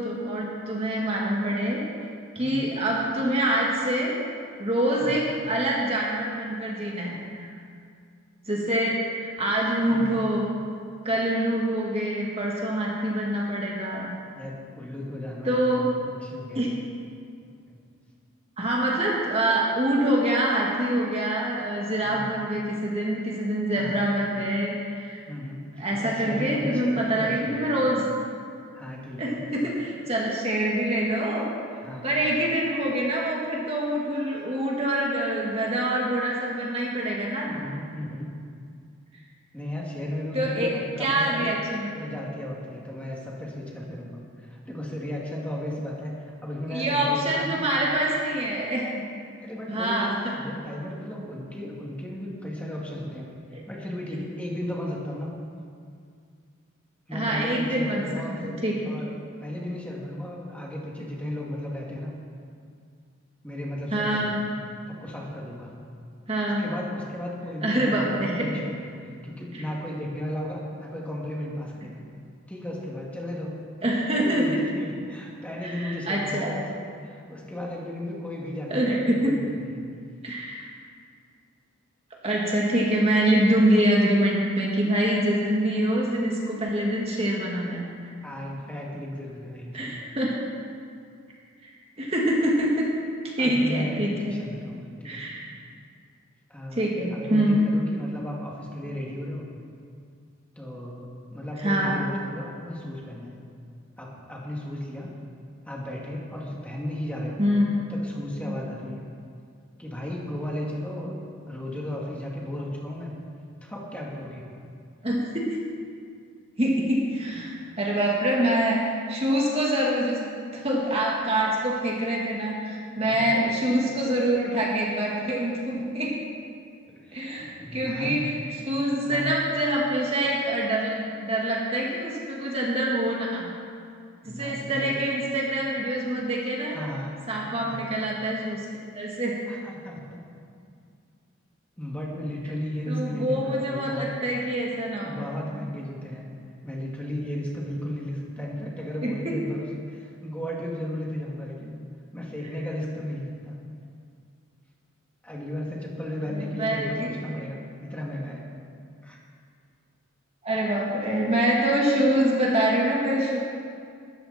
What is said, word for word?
तो और तुम्हें मालूम पड़े कि अब तुम्हें आज से रोज एक अलग जानवर बनकर जीना है। जैसे आज ऊँट हो, कल उल्लू हो गए, परसों हाथी बनना पड़ेगा। यार उल्लू को जानना तो मुश्किल क्या है। हाँ मतलब अ, ऊँट हो गया, हाथी हो गया, अ, जिराफ हाँ। बन गए किसी दिन, किसी दिन ज़ेब्रा बन गए। हुँ, हुँ। ऐसा शेर करके भी तुम्हें शेर पता भी लगे कि तुम्हें रोज हाँ, ठीक है। चलो शेर भी ले लो, हाँ। पर एक ही दिन होगे ना वो, फिर तो ऊँट उल ऊँट और ग गधा और घोड़ा सब बनना ही पड़ेगा ना। हुँ, हुँ, हुँ, हुँ। नहीं यार, शेर में भी तो मतलब एक क्या काफी सारी रिएक्शन प्रजातियां होती है, तो मैं सब पे स्विच करते रहूंगा। देखो से रिएक्शन तो ऑब्वियस सी बात है। अब इन्होंने ये ऐसे ढेर ऑप्शन सारी तुम्हारे पास नहीं है। अरे बट वही बात है हाँ। ना, टाइगर मतलब उनके उनके भी कई सारे ऑप्शन होते हैं। बट फिर भी ठीक है, एक दिन तो बन सकता हूँ ना। मैं हाँ, पहले दिन एक दिन शेयर बन करूंगा सकता है, फिर ठीक है। और पहले दिन ही शेयर करूंगा, और आगे पीछे जितने लोग मतलब रहते हैं ना मेरे मतलब सर्कल में, हाँ सबको साफ कर दूंगा। उसके हाँ। बाद उसके बाद कोई भी अरे बाप मतलब रे। पनिशमेंट, क्योंकि ना कोई देखने वाला होगा ना कोई कॉम्प्लीमेंट पास करेगा। ठीक है, उसके बाद चलने दो। पहले दिन पहले दिन मुझे शेर अच्छा। बनाना है। उसके बाद अगले दिन में कोई भी जानवर बन जाए, कोई दिक्कत नहीं है। अच्छा ठीक है, मैं लिख दूंगी एग्रीमेंट में कि भाई जिस दिन भी ये हो उस दिन इसको पहले दिन शेर बनाना है। हाँ इनफैक्ट लिख जरूर देना ये चीज। अभी ठीक है मैं ठीक है। सिचुएशन बताऊंगा, ठीक है सुनो। अ, ठीक है। अभी इमेजिन करो हम्म। कि मतलब आप ऑफिस के लिए रेडी हो रहे हो। तो मतलब आपको रेडी हो हाँ चुके हो, आपको बस शूज पहनना है। आप आपने शूज लिया, आप बैठे और उसे पहनने ही जा रहे हो, तब हम्म। तक शूज से आवाज आ रही है कि भाई गोवा ले चलो, रोज रोज ऑफिस जाके बोर हो चुका हूँ मैं। तो आप क्या करोगे? अरे बाप रे, मैं शूज को जरूर, जिस तो आप कांच को फेंक रहे थे ना, मैं शूज को जरूर उठा के एक बार फेंक दूंगी। क्योंकि भाई शूज से हाँ, ना मुझे हमेशा एक डर डर लगता है कि उसमें कुछ अंदर हो ना। जैसे इस तरह भाई के इंस्टाग्राम वीडियोस मत देखे ना, हाँ सांप वाप हाँ। निकल आता है शूज के अंदर से। बट मैं लिटरली ये तो रिस्क नहीं वो लूंगा, मुझे वो बहुत बहुत लगता है कि ऐसा ना हो। बहुत महंगे जूते हैं। मैं लिटरली ये रिस्क बिल्कुल नहीं ले सकता। इनफैक्ट अगर बोले तो एक बार उसे गोवा ट्रिप जरूर लेते जाऊंगा, लेकिन मैं फेंकने का रिस्क तो नहीं ले सकता। अगली बार से चप्पल भी पहनने के लिए मेरे पास मैं सोचना पड़ेगा, इतना महंगा है। अरे बाप रे, मैं तो शूज बता रही हूँ ना, मैं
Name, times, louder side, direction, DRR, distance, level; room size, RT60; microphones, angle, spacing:
voice 1, 0.0-1.8 2.4-4.1 4.6-7.5 8.5-10.5 11.0-14.1 15.4-15.9 16.5-16.7 18.6-25.2 25.8-28.0 29.2-31.5 32.0-37.5 40.3-42.0 46.7-48.9 49.7-50.2 53.5-53.6 57.1-58.0 58.4-58.9 63.9-64.4 66.3-66.7 67.6-68.5 69.5-69.6 73.8-74.6 75.6-76.5 78.7-79.3 80.2-80.7 82.2-87.9 89.7-90.4 91.6-91.7 92.0-92.9 93.4-94.3 95.0-95.4 96.7-97.6 101.6-102.0 107.4-107.7 115.0-115.5 116.6-118.8 119.1-126.2 127.1-128.3 128.7-133.5 134.3-136.8 137.3-138.6 138.9-139.3 142.9-145.2 149.0-149.4 156.3-157.1 160.4-163.4, right 1 dB, 30° right, -3 dB, 2.0 m, -25 dB
voice 2, 2.4-2.7 5.0-5.3 9.9-10.2 14.3-15.8 16.2-16.7 17.7-17.8 22.0-22.5 23.7-24.0 25.3-27.8 28.7-29.4 31.8-32.1 37.5-38.3 39.5-41.5 41.9-47.6 49.4-53.3 53.7-55.3 57.1-58.4 58.9-59.1 59.4-62.1 63.4-64.3 64.9-65.7 66.6-68.9 69.2-72.0 72.5-73.5 74.2-76.7 77.0-79.8 88.2-89.9 93.4-95.2 96.5-99.5 100.6-103.3 104.0-105.1 105.6-107.4 107.8-109.0 109.8-111.2 111.5-113.1 113.6-114.4 123.1-123.4 126.9-128.3 129.0-129.4 134.2-135.0 136.7-137.2 137.6-137.9 139.5-140.2 141.8-144.1 145.0-146.3 146.6-151.8 152.1-153.6 155.2-158.4 159.0-159.2, left 1 dB, 5° left, -3 dB, 2.4 m, -35 dB
21.0 x 13.5 x 4.4 m, 2.3 s
head